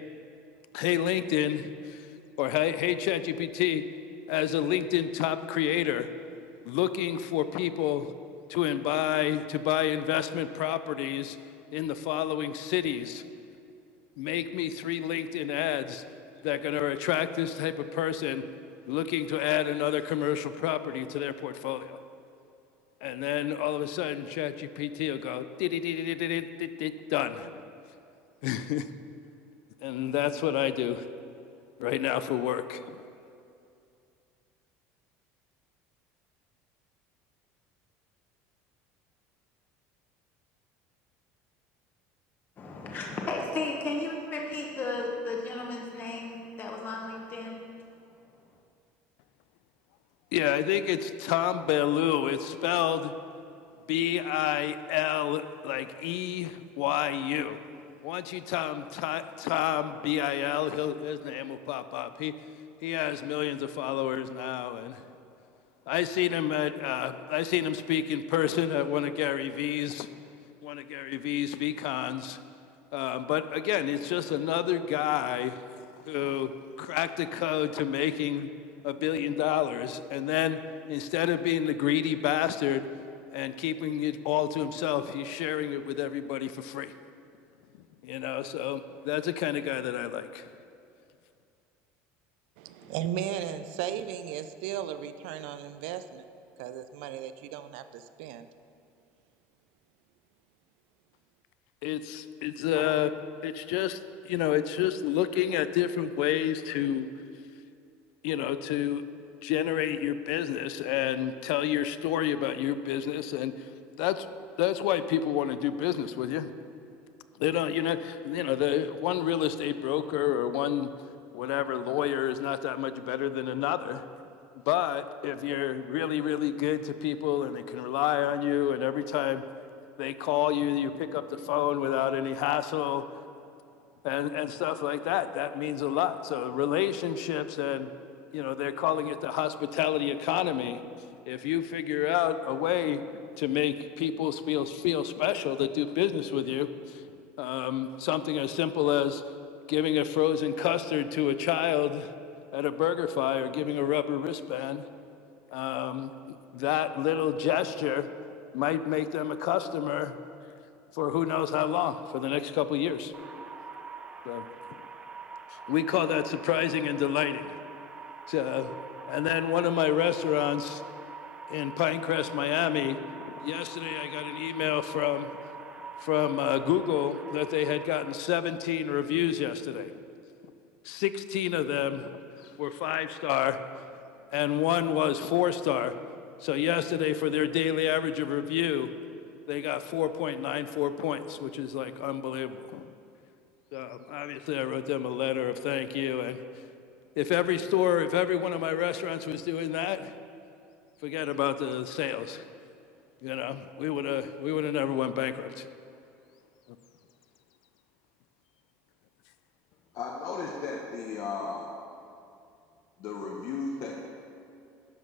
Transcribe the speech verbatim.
hey, LinkedIn, or hey, hey, ChatGPT, as a LinkedIn top creator, looking for people to buy, to buy investment properties in the following cities. Make me three LinkedIn ads that are going to attract this type of person looking to add another commercial property to their portfolio. And then all of a sudden, ChatGPT will go, done. And that's what I do right now for work. Hey, Steve, can you repeat the, the gentleman's name that was on LinkedIn? Yeah, I think it's Tom Bilyeu. It's spelled B I L, like E Y U. Once you Tom, Tom B I L, he'll, his name will pop up. He he has millions of followers now, and I seen him at uh, I seen him speak in person at one of Gary V's one of Gary V's VCons. Uh, but again, it's just another guy who cracked the code to making a billion dollars, and then instead of being the greedy bastard and keeping it all to himself, he's sharing it with everybody for free. You know, so that's the kind of guy that I like. And man, and saving is still a return on investment because it's money that you don't have to spend. It's it's uh it's just you know it's just looking at different ways to you know to generate your business and tell your story about your business, and that's that's why people want to do business with you. They don't, you know, you know, the one real estate broker or one whatever lawyer is not that much better than another. But if you're really, really good to people and they can rely on you, and every time they call you, you pick up the phone without any hassle and, and stuff like that, that means a lot. So relationships, and, you know, they're calling it the hospitality economy. If you figure out a way to make people feel, feel special that do business with you, Um, something as simple as giving a frozen custard to a child at a BurgerFi or giving a rubber wristband, um, that little gesture might make them a customer for who knows how long, for the next couple of years. So we call that surprising and delighting. So, and then one of my restaurants in Pinecrest, Miami, yesterday I got an email from from uh, Google that they had gotten seventeen reviews yesterday. sixteen of them were five-star, and one was four-star. So yesterday, for their daily average of review, they got four point nine four points, which is like unbelievable. So obviously, I wrote them a letter of thank you. And if every store, if every one of my restaurants was doing that, forget about the sales. You know, we would have we would have never went bankrupt. I noticed that the uh, the reviews that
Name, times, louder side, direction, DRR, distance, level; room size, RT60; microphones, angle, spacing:
voice 1, 0.7-2.1 2.4-3.8 4.3-6.1 6.6-8.1 8.5-11.4 11.7-13.2 14.2-16.0 16.4-18.4 18.9-22.0 23.0-27.5 28.4-28.9 29.8-31.1 31.8-33.0 50.3-53.1 53.9-57.6 58.0-62.3 62.8-65.0 65.9-70.1 70.6-72.4 72.9-75.6 76.1-76.5 76.8-78.5 78.8-80.6 80.9-82.9 83.3-86.9 88.0-90.5 101.8-103.1 103.4-104.0 104.3-107.1 108.2-109.0 109.4-113.7 114.0-114.3 114.6-116.5 117.4-120.9 121.3-124.0 124.7-129.4 130.0-133.0 134.0-137.9 138.3-140.9 141.3-143.0 143.4-147.1 147.4-149.2 149.7-152.1 152.5-154.8 155.5-158.1 158.5-160.1 160.9-163.1 164.3-164.4 165.7-167.6 168.3-168.7 169.1-170.8 171.5-173.0 173.2-175.3 176.0-179.9 180.8-183.6 184.3-185.9 186.4-188.9 189.5-192.9 193.7-196.4 197.2-200.1 201.0-202.5 203.2-205.7, left 12 dB, 80° left, 13 dB, 0.4 m, -29 dB
voice 2, 42.6-47.6, left 3 dB, 35° left, 0 dB, 1.1 m, -34 dB
voice 3, 92.6-96.2 96.6-98.5, right 10 dB, 85° right, 12 dB, 0.5 m, -36 dB
sound 1, 163.1-178.1, right 4 dB, 20° right, 0.6 m, -44 dB
voice 4, 209.9-211.7 213.0-214.0, left 4 dB, 60° left, 0 dB, 0.9 m, -35 dB
11.5 x 5.2 x 5.5 m, 2.6 s
cardioid pair, 125°, 6 cm